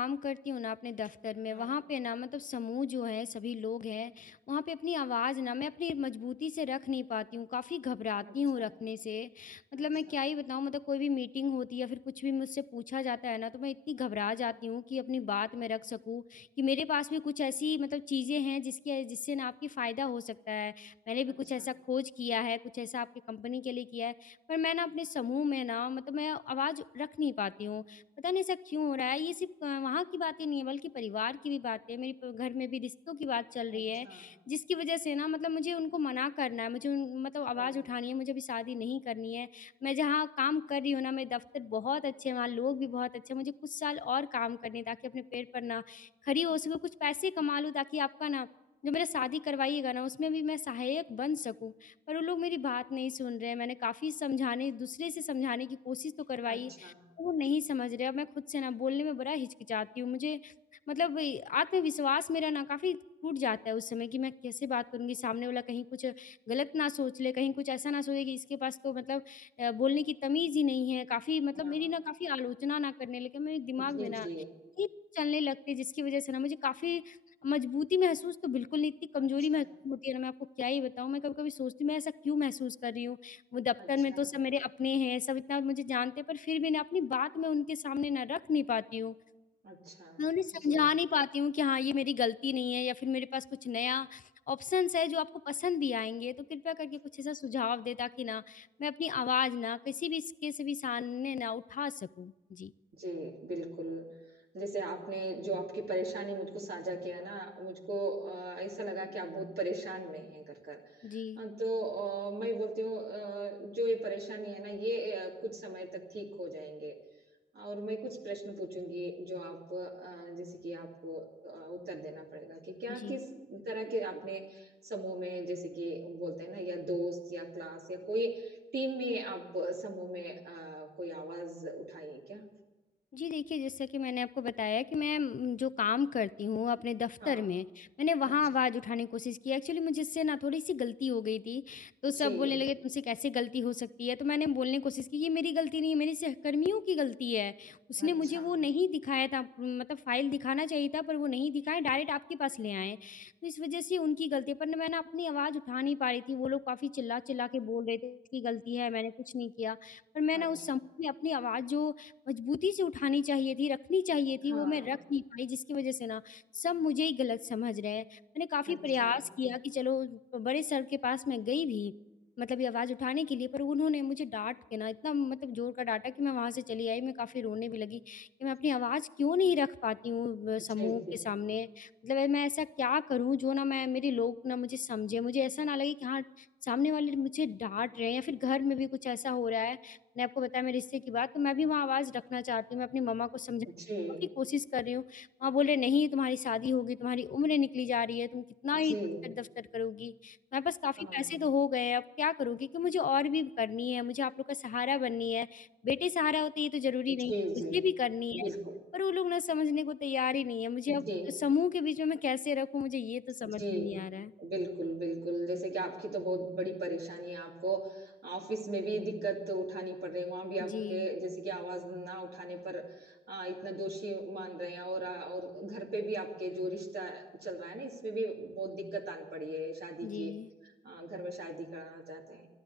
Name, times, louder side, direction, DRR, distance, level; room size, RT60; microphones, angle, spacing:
voice 1, 0.0-48.5 48.8-60.5 60.9-74.3 74.8-74.9 75.1-77.2 77.4-89.2 90.2-102.7 111.0-111.4 123.0-123.2 133.1-171.9 172.4-193.7 194.4-199.0 199.2-207.3 207.7-208.5 208.9-211.0 211.4-214.3 220.7-221.1 230.0-230.5, left 7 dB, 50° left, 17 dB, 0.5 m, -33 dB
voice 2, 8.2-8.7 9.8-9.9 21.6-21.7 33.7-34.3 37.6-37.8 56.5-57.0 71.5-71.9 74.0-74.5 79.2-79.3 79.5-79.6 83.8-83.9 89.6-90.2 90.7-90.8 103.0-104.1 104.5-116.9 117.5-132.4 137.2-137.4 138.2-138.3 142.1-142.5 148.0-148.5 160.3-160.5 164.5-164.9 168.7-169.2 180.8-181.0 193.8-194.2 198.8-199.2 201.0-201.3 207.3-207.8 208.3-208.7 210.9-211.3 213.4-213.9 214.4-230.3 230.6-232.5, right 1 dB, 70° right, 0 dB, 2.6 m, -38 dB
12.5 x 12.0 x 7.9 m, 1.1 s
cardioid pair, 80°, 17 cm